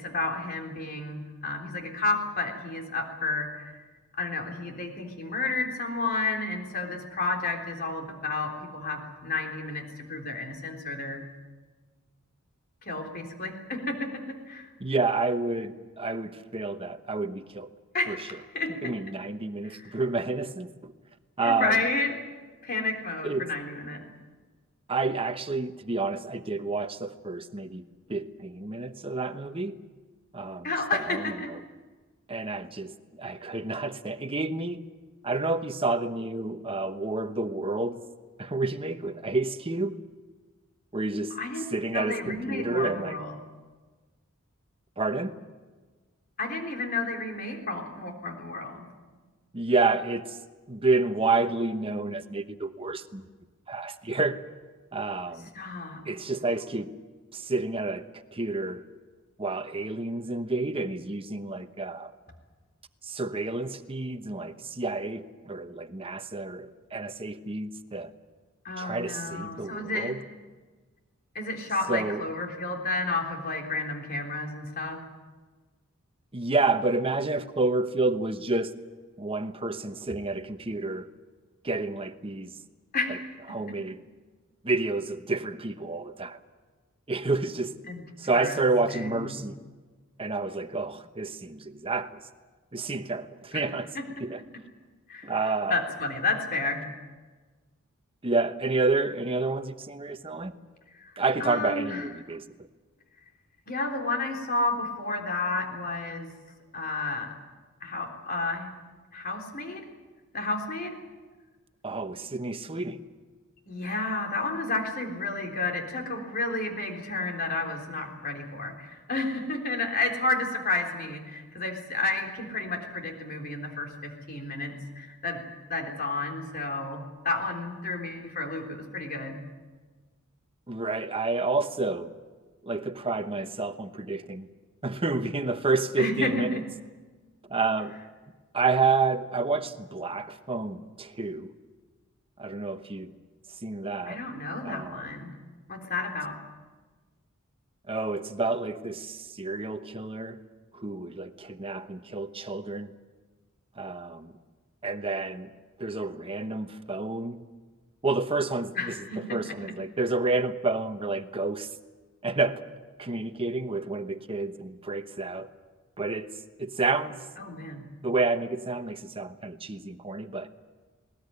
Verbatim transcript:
It's about him being, um, he's like a cop, but he is up for, I don't know, he, they think he murdered someone, and so this project is all about people have ninety minutes to prove their innocence or they're killed, basically. Yeah, I would, I would fail that. I would be killed, for sure. I mean, ninety minutes to prove my innocence? Um, right? Panic mode for ninety minutes. I actually, to be honest, I did watch the first maybe fifteen minutes of that movie. Um, just and I just, I could not stand it. Gave me, I don't know if you saw the new uh, War of the Worlds remake with Ice Cube, where he's just sitting at his computer and like, pardon? I didn't even know they remade War of the Worlds. Yeah, it's been widely known as maybe the worst movie of the past year. Um, it's just Ice Cube sitting at a computer while aliens invade, and he's using like uh, surveillance feeds and like C I A or like NASA or N S A feeds to oh, try to no. save the so world. Is it, is it shot so, like Cloverfield then, off of like random cameras and stuff? Yeah, but imagine if Cloverfield was just one person sitting at a computer getting like these like homemade videos of different people all the time. It was just, so I started watching Mercy and I was like, oh, this seems exactly, this seemed terrible, to be honest. Yeah. Uh, That's funny, that's fair. Yeah, any other, any other ones you've seen recently? I could talk um, about any movie, basically. Yeah, the one I saw before that was uh, how, uh, Housemaid? The Housemaid? Oh, with Sydney Sweeney. Yeah, that one was actually really good. It took a really big turn that I was not ready for. And it's hard to surprise me because I've I can pretty much predict a movie in the first fifteen minutes that that it's on. So that one threw me for a loop. It was pretty good. Right. I also like to pride myself on predicting a movie in the first fifteen minutes. Um, I had I watched Black Phone two. I don't know if you. Seen that. I don't know that um, one. What's that about? Oh, it's about like this serial killer who would like kidnap and kill children. Um, and then there's a random phone. Well, the first one's, this is the first one is like, there's a random phone where like ghosts end up communicating with one of the kids and he breaks it out. But it's, it sounds, oh man, the way I make it sound makes it sound kind of cheesy and corny, but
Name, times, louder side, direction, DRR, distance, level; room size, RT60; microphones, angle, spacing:
voice 1, 0.0-3.7 4.2-11.3 12.9-14.7 17.9-19.0 19.6-20.0 21.4-22.2 22.6-24.1 30.6-31.5 41.3-41.6 41.9-43.4 46.4-48.9 55.5-56.0 68.6-70.1 71.3-75.0 82.9-83.2 83.5-83.6 87.9-88.0 88.3-89.3 93.5-93.7 93.9-94.1 95.1-96.8 101.0-101.1 101.4-102.1 103.7-106.3 106.7-107.3 107.8-108.7 109.1-109.9 110.3-111.0 113.7-125.4 125.7-129.4 136.0-136.6 144.1-145.3 145.7-146.4 158.8-159.6 167.4-167.9, left 3 dB, 45° left, 3 dB, 3.7 m, -31 dB
voice 2, 14.8-17.7 18.1-18.2 18.8-20.9 21.4-21.8 23.2-23.5 24.9-27.8 28.1-29.8 30.3-31.6 32.3-34.8 35.2-38.0 38.4-39.9 40.9-41.3 41.7-43.2 45.0-45.4 49.5-50.4 50.7-53.2 53.7-54.4 54.9-55.5 56.0-56.9 57.3-58.1 58.3-58.8 59.4-62.1 63.0-68.1 68.8-70.2 71.9-72.2 76.3-78.7 79.2-81.1 81.6-82.5 83.1-83.2 83.5-84.0 84.6-86.4 87.1-87.7 88.2-89.6 90.2-92.2 92.7-93.9 94.2-94.4 95.2-95.8 98.2-100.5 101.2-102.4 111.8-113.0 130.7-132.1 132.6-134.5 134.8-136.6 137.5-138.0 138.5-141.5 142.4-143.1 143.6-144.2 144.6-145.1 147.9-150.4 150.7-152.9 153.8-154.3 154.8-155.5 155.8-157.4 158.0-161.7 162.2-162.6 163.0-165.5 166.0-167.2 168.0-170.5, right 3 dB, 25° right, 10 dB, 1.0 m, -29 dB
20.5 x 19.5 x 9.8 m, 1.3 s
head